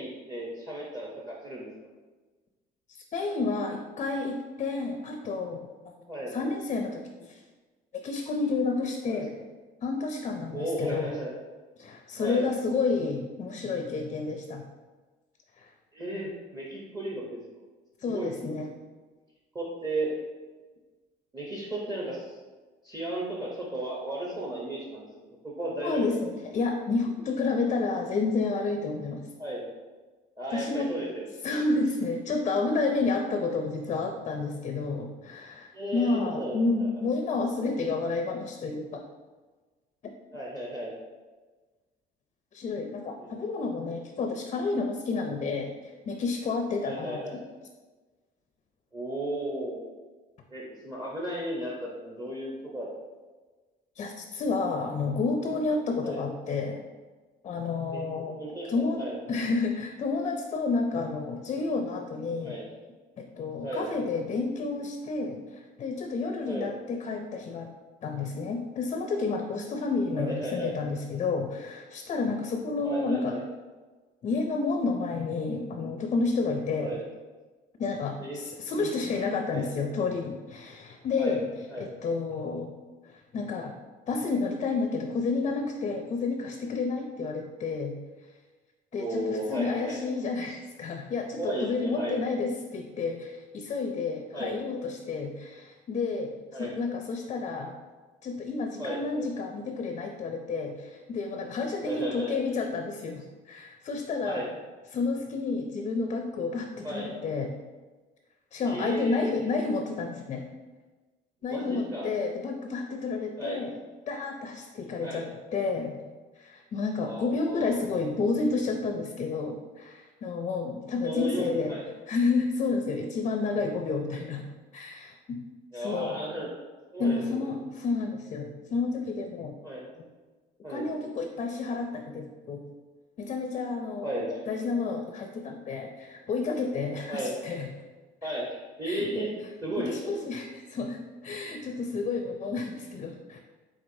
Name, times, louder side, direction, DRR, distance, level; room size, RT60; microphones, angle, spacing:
voice 1, 0.0-1.7 6.1-6.4 9.1-9.3 10.5-11.3 12.2-12.5 15.9-17.4 18.1-18.3 19.5-20.1 21.3-22.4 22.8-25.1 25.4-26.1 29.4-29.6 30.4-31.3 35.7-36.9 40.3-40.9 43.2-43.3 46.8-47.4 48.9-49.8 50.5-52.9 56.0-56.2 57.9-58.0 58.4-59.2 62.4-62.6 63.6-63.9 66.5-66.7 70.1-70.8 72.8-73.4 76.8-77.0 78.2-78.4 78.8-78.9 79.5-79.7 81.2-81.4 81.7-81.9 88.9-90.0 91.4-92.2 94.3-94.5 96.5-96.7 98.8-99.0 101.8-102.4 104.2-104.5 106.8-107.1 108.7-109.5 111.5-112.1 113.4-113.6 115.0-115.2 117.0-117.8 121.0-121.8 125.7-126.5 126.9-127.5 129.6-129.9 130.6-130.9 134.0-134.5 137.1-137.4 138.2-139.3 139.6-140.2, right 1 dB, 25° right, -4 dB, 0.8 m, -34 dB
voice 2, 2.9-5.6 6.3-7.4 7.9-9.4 9.8-11.2 11.8-14.6 15.6-15.7 18.0-18.7 25.8-29.3 30.5-30.9 31.4-39.0 42.5-47.2 54.0-56.8 57.4-58.4 58.7-62.6 63.2-67.7 68.0-73.4 74.2-77.0 77.8-81.4 81.8-82.7 83.0-83.7 84.1-88.0 88.9-97.7 98.2-104.5 104.9-107.6 108.5-110.5 111.4-113.8 114.1-116.0 116.4-121.8 122.1-124.5 124.7-125.4 125.7-126.2 127.0-129.5 130.0-130.1 130.7-132.6 133.2-134.1 134.5-137.7 138.2-138.3 138.8-139.3 139.9-143.4, left 4 dB, 40° left, 4 dB, 0.4 m, -30 dB
4.6 x 3.7 x 2.6 m, 1.3 s
cardioid pair, 110°, 17 cm